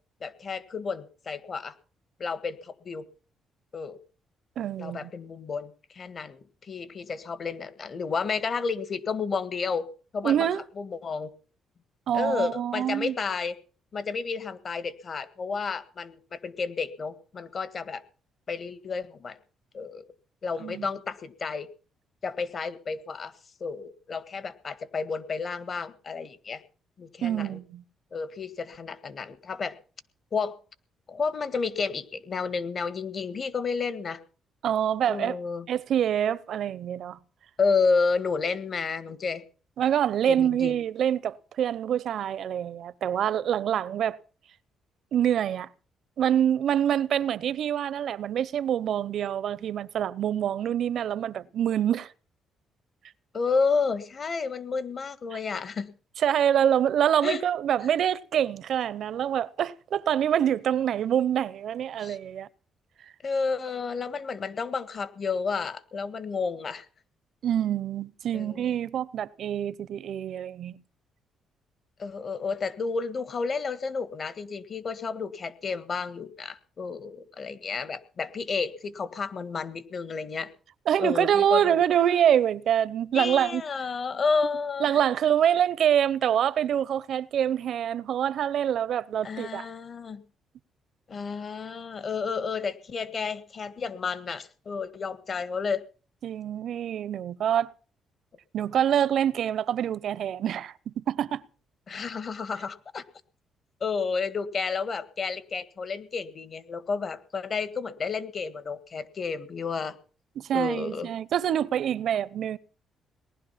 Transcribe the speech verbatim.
แบบแค่ขึ้นบนซ้ายขวาเราเป็นท็อปวิวเออเออเราแบบเป็นมุมบนแค่นั้นพี่พี่จะชอบเล่นแบบนั้น หรือว่าแม้กระทั่งลิงฟิตก็มุมมองเดียวเพราะอืมันอบัฮะงคับมุมมอง อ๋อเออ มันจะไม่ตาย มันจะไม่มีทางตายเด็ดขาด เพราะว่ามันมันเป็นเกมเด็กเนอะมันก็จะแบบไปเรื่อยๆของมัน เออ เราอืไม่ต้องมตัดสินใจ จะไปซ้ายหรือไปขวาเออเราแค่แบบอาจจะไปบนไปล่างบ้างอะไรอย่างเงี้ย มีอืแค่มนั้น เออ พี่จะถนัดอันนั้น ถ้าแบบพวกพวกมันจะมีเกมอีกแนวหนึ่งแนวยิงยิงพี่ก็ไม่เล่นนะ อ๋อแบเอบ F อ เอส พี เอฟ อะไรอย่างเงี้ยเนาะเออ หนูเล่นมาน้องเจ เมื่อก่อนเกเล่นมยิงยิพี่งเล่นกับเพื่อนผู้ชายอะไรอย่างเงี้ยแต่ว่าหลังๆแบบเหนื่อยอ่ะมันมันมันเป็นเหมือนที่พี่ว่านั่นแหละมันไม่ใช่มุมมองเดียวบางทีมันสลับมุมมองนู่นนี่นั่นแล้วมันแบบมึน เออ ใช่ มันมึนมากเลยอ่ะ ใช่แล้วเราแล้วเราไม่ก็แบบไม่ได้เก่งขนาดนั้นแล้วแบบเอ้ยแล้วตอนนี้มันอยู่ตรงไหนมุมไหนวะเนี่ยอะไรอย่างเงี้ยเออ แล้วมันเหมือนมันต้องบังคับเยอะอ่ะ แล้วมันงงอ่ะ อืมจริเองพี่พอ วก .A จี ที เอ อะไรอย่างงี้เออเออเออแต่ดูดูเขาเล่นแล้วสนุกนะ จริงๆ พี่ก็ชอบดูแคสเกมบ้างอยู่นะเอออะไรเงี้ยแบบแบบพี่เอกที่เขาพากย์มันๆนิดนึงอะไรเงี้ยเอ้ยเออหนูก็ดูพี่ก็ดูหนูก็ดูพี่เอกเหมือนกันหจริลังงเหรอเอๆหอลังๆคือไม่เล่นเกมแต่ว่าไปดูเขาแคสเกมแทนเพราะว่าถ้าเล่นแล้วแบบเราอ่ติดอ่ะาอ่าเออเออเออแต่เคลียร์แกแคสอย่างมันอ่ะเออยอมใจเขาเลย จริงพี่หนูก็หนูก็เลิกเล่นเกมแล้วก็ไปดูแกแทน เออดูแกแล้วแบบแกแกเขาเล่นเก่งดีไงแล้วก็แบบก็ได้ก็เหมือนได้เล่นเกมอะเนอะแคสเกมพี่ว่าเอใช่อใช่ก็สนุกไปอีกแบบหนึ่ง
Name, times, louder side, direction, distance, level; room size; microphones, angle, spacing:
voice 1, 0.2-1.7 2.2-3.1 3.7-4.0 4.8-9.9 10.1-10.5 10.8-11.3 12.1-13.6 13.9-18.0 18.5-19.4 19.7-20.0 20.4-21.7 22.2-23.3 23.6-26.6 27.0-27.6 28.1-29.8 30.3-30.6 31.1-34.2 35.1-35.7 37.6-39.4 40.3-40.8 53.3-55.9 57.2-57.4 62.0-62.2 63.2-66.9 68.3-68.8 72.0-80.5 81.0-81.8 83.1-85.0 89.2-90.2 91.1-95.8 101.9-103.0 103.8-110.0 110.5-111.1, left 5 dB, 45° left, 1.6 m, -31 dB
voice 2, 4.6-5.1 10.2-10.6 12.1-13.2 20.6-20.9 27.2-27.8 34.6-35.4 35.7-37.2 39.8-44.2 45.1-45.7 46.2-52.1 55.3-55.4 56.2-62.5 67.4-70.8 80.9-83.6 84.8-89.7 96.2-97.7 98.5-101.4 110.4-112.6, right 9 dB, 70° right, 0.7 m, -26 dB
19.0 x 11.5 x 5.8 m
cardioid pair, 90°, 0 cm